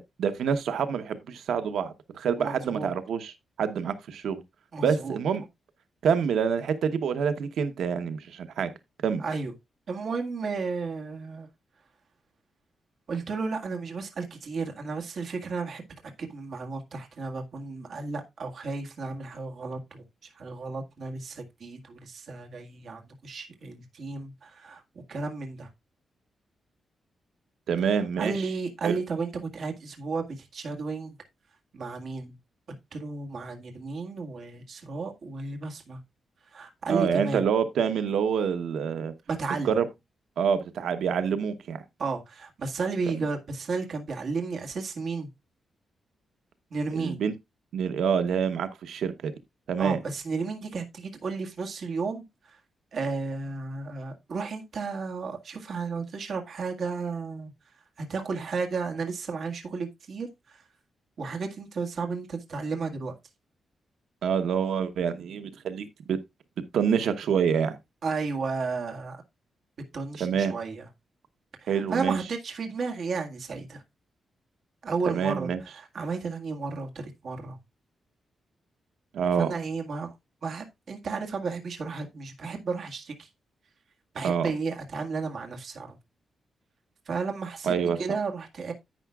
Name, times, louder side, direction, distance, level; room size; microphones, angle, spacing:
voice 1, 0.2-3.3 3.6-4.4 4.8-5.4 6.0-8.7 9.0-9.2 27.7-28.3 28.8-28.9 36.9-39.1 39.6-39.8 40.4-41.8 43.1-43.2 46.9-47.3 47.7-49.3 49.7-50.0 64.2-66.2 66.7-67.8 70.2-70.5 71.7-72.2 75.1-75.6 79.1-79.5 84.2-84.5 87.7-88.0, right 7 dB, 80° right, 1.0 m, -26 dB
voice 2, 2.4-2.9 4.7-5.2 9.2-9.5 9.9-11.5 13.1-15.8 16.2-25.7 27.8-31.2 31.7-32.4 32.9-36.0 36.5-37.4 39.3-39.7 42.0-45.3 46.7-47.2 49.8-52.6 52.9-57.5 58.0-60.6 61.2-63.1 68.0-69.2 69.9-70.9 71.6-73.8 74.8-77.6 79.4-80.1 80.4-83.3 84.1-86.0 87.1-87.7 88.0-88.7, right 4 dB, 55° right, 1.8 m, -33 dB
10.5 x 9.2 x 2.4 m
wide cardioid pair, 150°, 0 cm